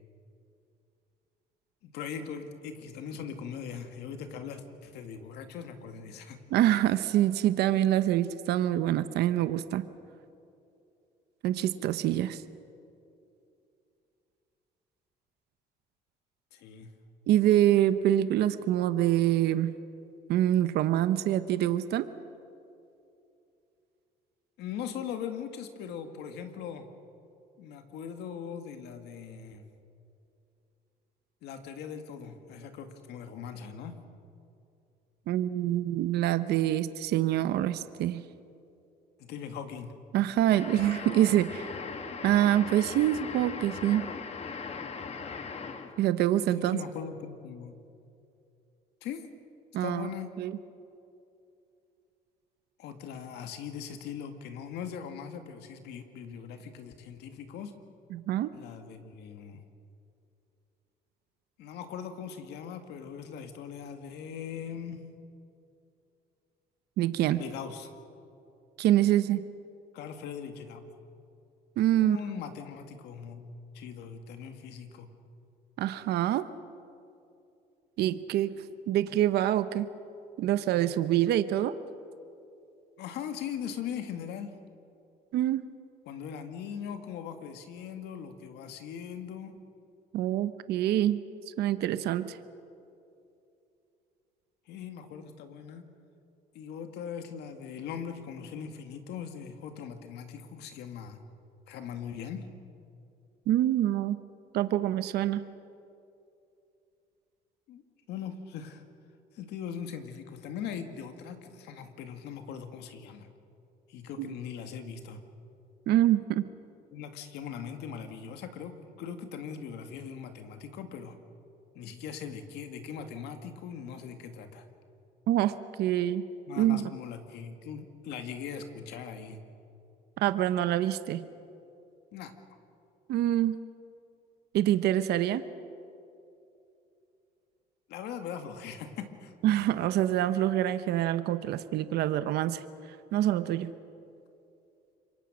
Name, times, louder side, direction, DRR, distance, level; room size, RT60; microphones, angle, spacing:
voice 1, 1.8-6.4 16.5-16.9 24.6-26.9 27.6-29.7 31.4-34.0 39.2-39.9 46.6-47.8 49.0-49.3 49.8-50.3 52.8-57.7 58.5-59.6 61.6-65.0 67.3-67.9 69.9-71.0 72.0-75.1 83.0-84.6 86.1-89.6 94.7-95.8 96.5-101.2 101.7-102.5 107.7-107.8 108.1-108.8 109.3-113.3 113.9-115.2 116.9-121.2 121.7-124.7 126.5-129.4 132.1-132.3 137.9-139.3, left 7 dB, 80° left, 7 dB, 2.1 m, -40 dB
voice 2, 6.5-9.8 11.4-12.4 17.3-19.7 20.3-22.1 35.3-38.2 40.1-41.7 42.2-44.0 46.0-46.8 49.7-50.1 50.4-50.5 58.1-58.5 67.0-67.4 68.8-69.4 71.8-72.2 75.8-76.4 78.0-78.5 78.9-79.9 80.4-81.7 85.3-85.7 90.1-91.2 91.6-92.4 103.5-104.2 104.5-105.4 114.2-114.3 115.9-116.5 125.3-126.3 126.6-126.8 130.2-131.2 133.1-133.6 134.5-135.4 139.4-142.6 143.1-143.7, right 12 dB, 75° right, 12 dB, 0.9 m, -26 dB
sound 1, 40.5-46.0, left 5 dB, 40° left, 1.8 m, -39 dB
27.0 x 23.5 x 6.3 m, 2.6 s
cardioid pair, 110°, 17 cm